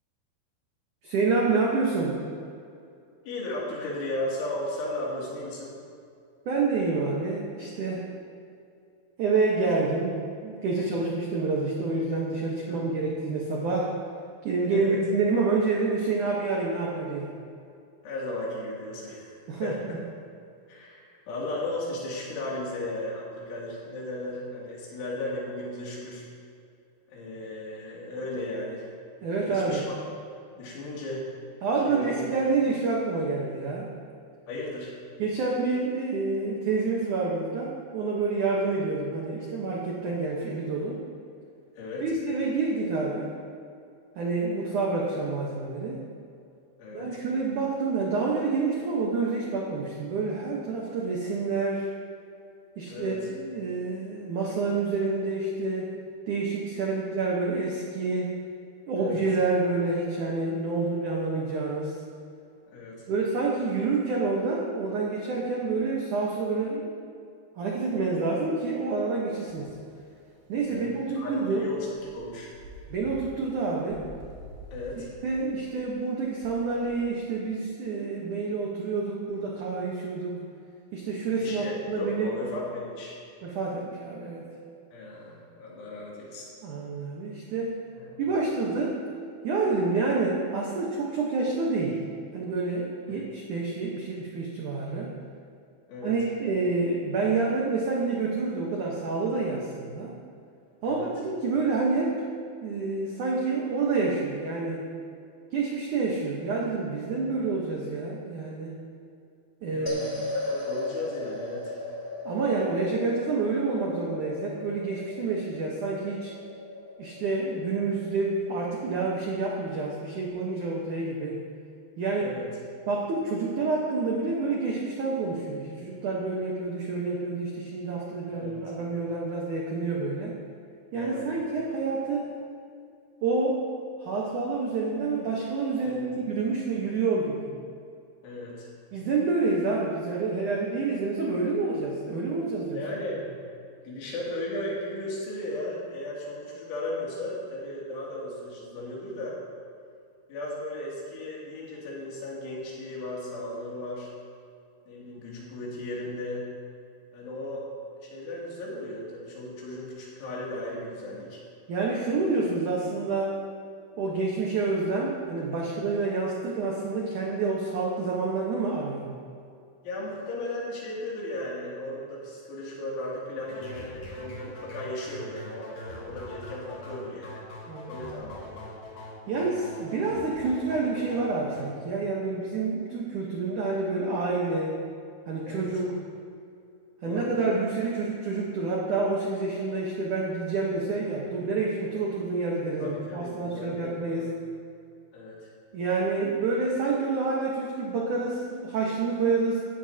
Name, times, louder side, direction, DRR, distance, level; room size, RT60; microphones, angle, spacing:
voice 1, 1.0-2.2 6.5-8.0 9.2-13.9 14.4-17.3 19.5-20.0 29.2-29.9 31.6-33.9 35.2-41.0 42.0-43.3 44.2-46.0 46.9-51.9 52.8-55.9 56.3-58.3 58.9-62.0 63.1-66.9 67.6-69.7 70.5-71.7 72.9-74.1 75.2-80.4 80.9-82.4 83.4-84.5 86.6-87.7 88.2-89.0 89.4-92.0 92.3-95.1 96.0-100.2 100.8-102.3 102.6-104.9 105.5-108.7 109.6-110.3 112.3-116.3 117.0-121.4 122.0-122.3 122.9-130.4 130.9-132.3 133.2-133.6 134.0-136.0 136.3-137.5 138.9-142.8 161.7-163.4 164.0-169.2 177.7-178.0 179.3-184.8 185.3-185.9 187.0-194.3 195.7-199.6, right 3 dB, 75° right, -3 dB, 1.8 m, -28 dB
voice 2, 3.3-5.8 12.7-13.0 14.7-15.0 18.0-20.0 20.7-26.3 27.1-28.9 29.5-30.0 30.5-31.3 31.9-32.2 34.5-35.0 41.8-42.1 46.8-47.2 52.9-53.2 59.0-59.3 62.7-63.1 70.7-70.9 71.2-72.5 74.7-75.1 81.4-83.2 84.9-86.5 88.0-88.2 93.1-93.2 95.9-96.1 100.9-101.1 109.6-111.8 122.2-122.5 128.3-128.6 130.9-131.4 135.8-136.1 138.2-138.7 142.7-143.4 143.9-149.4 150.3-154.1 154.9-156.5 157.1-157.7 158.0-161.4 169.8-177.5 177.9-178.7 185.5-185.7 187.0-187.3 192.8-194.3 195.1-195.4, left 1 dB, 75° left, -5 dB, 5.2 m, -35 dB
sound 1, 69.4-77.3, right 1 dB, 50° right, 3.8 m, -49 dB
sound 2, 109.9-120.3, left 2 dB, 20° left, 2.0 m, -38 dB
sound 3, 173.4-181.7, left 1 dB, 45° left, 2.8 m, -43 dB
17.5 x 14.0 x 2.9 m, 2.4 s
omnidirectional pair, 5.5 m